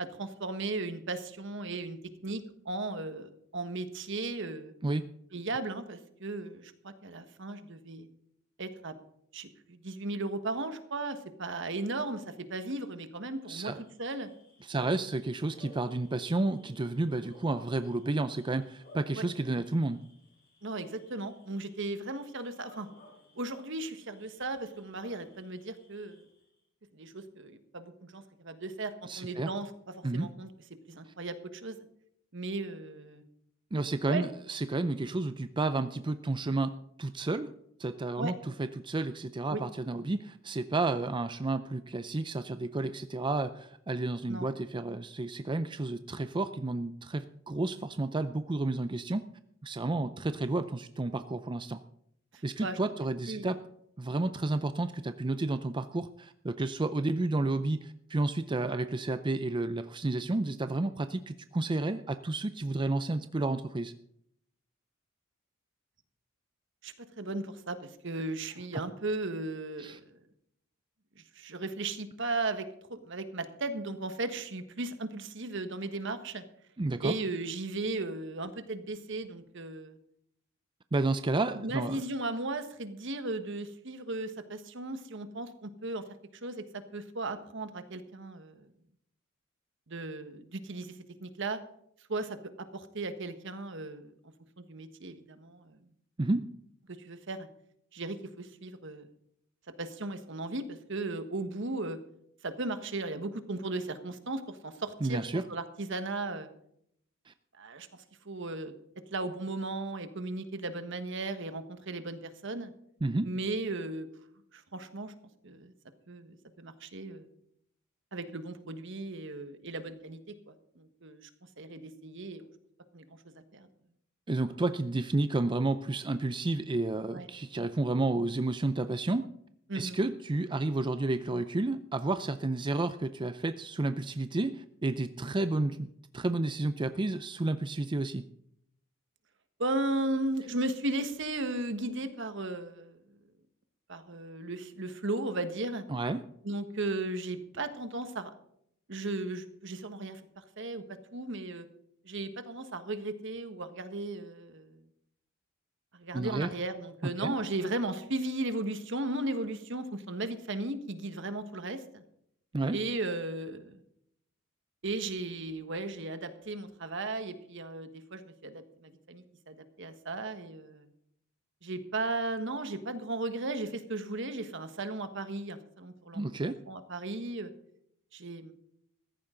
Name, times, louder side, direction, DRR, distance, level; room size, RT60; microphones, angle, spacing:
voice 1, 0.0-2.0 2.2-4.7 5.3-8.1 8.6-8.9 9.3-13.7 14.0-14.3 14.7-14.9 19.2-19.3 20.6-22.9 23.3-26.2 26.9-29.7 30.1-30.5 30.9-31.8 32.3-33.2 34.1-34.2 38.2-38.3 39.5-39.6 44.3-44.5 52.3-52.8 53.3-53.5 66.8-70.2 71.1-72.6 72.9-76.4 77.0-80.0 81.5-86.0 86.4-88.7 89.9-91.6 92.1-92.4 92.7-94.1 94.6-95.8 97.0-97.5 97.9-99.1 99.8-102.0 102.4-106.5 107.6-107.9 108.2-108.7 109.1-112.7 113.2-114.1 114.5-115.1 115.4-115.7 116.1-117.3 118.1-120.2 120.5-121.3 121.6-122.5 122.9-123.7 127.1-127.3 129.7-130.0 139.6-143.0 143.9-145.8 146.4-148.3 148.9-150.2 150.6-150.8 151.1-151.6 152.0-154.8 155.9-162.0 162.7-163.8 164.8-170.9 171.6-177.5 178.1-178.5, right 2 dB, 65° right, 9 dB, 1.4 m, -36 dB
Bark / Cricket, 13.3-26.6, left 1 dB, 50° left, 5.1 m, -58 dB
voice 2, 13.5-13.8 14.6-20.0 29.1-29.5 30.0-30.3 33.7-37.5 37.8-49.2 49.6-51.8 52.4-53.6 54.0-63.9 69.8-70.0 76.8-77.1 80.9-82.0 96.2-96.4 105.0-105.4 107.3-107.4 113.0-113.3 124.3-129.3 129.7-135.9 136.1-138.2 145.9-146.2 156.1-156.5 157.2-157.3 162.5-162.8 176.1-176.6, right 2 dB, 25° right, 11 dB, 0.5 m, -31 dB
15.0 x 14.0 x 3.8 m, 0.71 s
head